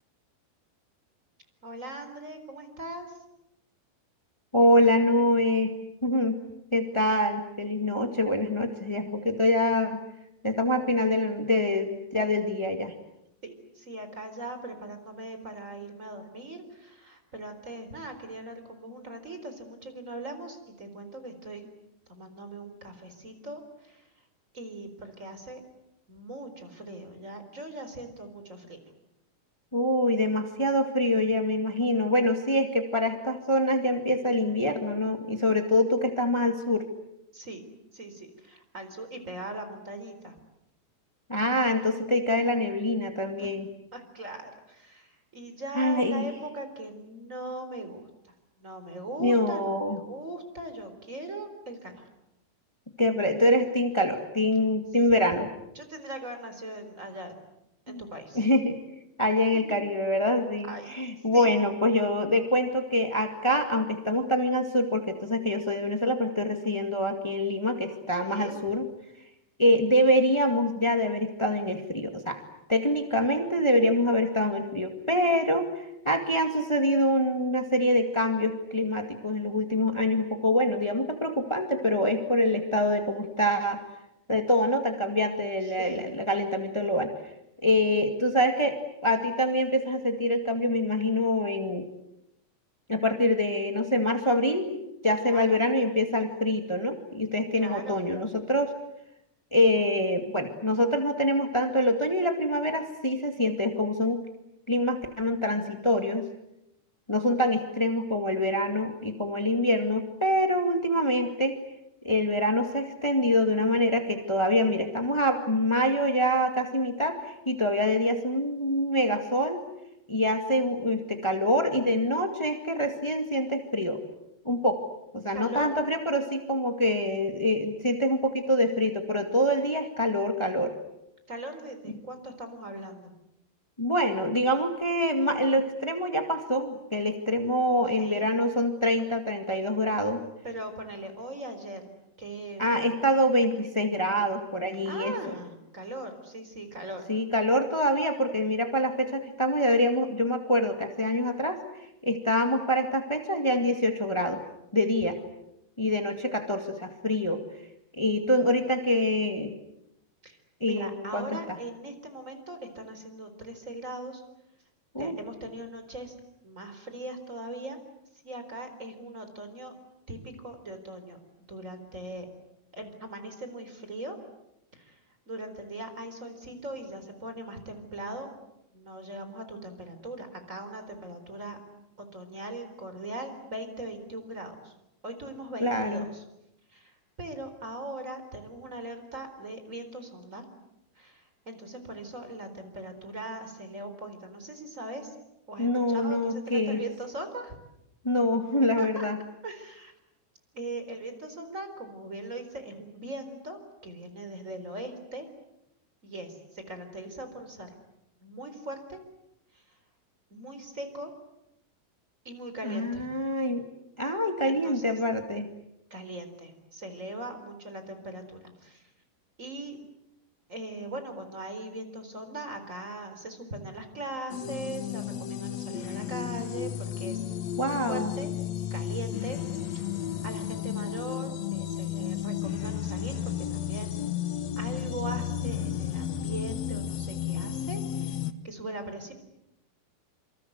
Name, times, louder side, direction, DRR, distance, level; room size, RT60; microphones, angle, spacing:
voice 1, 1.6-3.2 13.4-21.7 22.1-24.1 24.5-25.6 26.1-28.8 37.3-37.6 37.9-40.4 43.4-43.5 43.9-48.0 48.6-52.1 55.1-55.2 55.7-57.4 57.9-58.5 59.5-59.6 60.7-61.0 61.3-61.6 68.1-68.6 85.8-86.1 95.3-95.6 97.6-98.0 125.3-125.8 131.3-133.1 138.0-138.3 140.4-141.9 142.2-142.8 144.8-147.1 155.1-155.3 160.2-160.4 160.6-164.2 165.0-166.1 166.4-167.8 168.2-169.7 170.1-171.2 171.5-172.3 172.7-174.2 174.7-175.0 175.3-178.3 178.7-181.6 182.0-184.7 185.0-186.2 186.7-190.5 191.0-195.1 195.5-197.6 198.8-199.0 199.4-199.9 200.5-205.3 206.0-207.7 208.2-209.0 209.5-209.6 210.3-211.1 212.2-213.1 214.4-215.0 215.9-218.9 219.4-219.8 220.5-228.3 228.7-229.4 229.7-229.8 230.2-234.0 234.6-239.1, right 1 dB, 20° right, 8 dB, 4.1 m, -40 dB
voice 2, 4.5-5.7 6.0-6.4 6.7-10.0 10.4-12.9 29.7-36.8 41.3-43.7 45.7-46.2 49.2-50.0 53.0-55.5 57.9-58.0 58.3-58.8 59.2-68.9 69.6-72.4 72.7-83.8 84.3-87.1 87.6-91.8 92.9-94.8 95.0-98.7 99.5-104.2 104.7-106.2 107.1-111.6 112.0-119.6 120.1-124.0 124.4-124.8 125.1-130.7 133.8-140.2 142.6-145.3 147.1-151.6 152.0-154.4 154.7-155.2 155.8-157.4 158.0-159.5 160.6-161.6 164.9-165.2 185.6-186.0 195.6-196.8 198.0-199.2 212.6-213.6 214.0-215.5 227.6-228.1, left 1 dB, 50° left, 5 dB, 0.3 m, -25 dB
sound 1, 224.3-238.3, left 10 dB, 70° left, 1.5 m, -33 dB
27.5 x 26.5 x 8.0 m, 0.83 s
omnidirectional pair, 4.7 m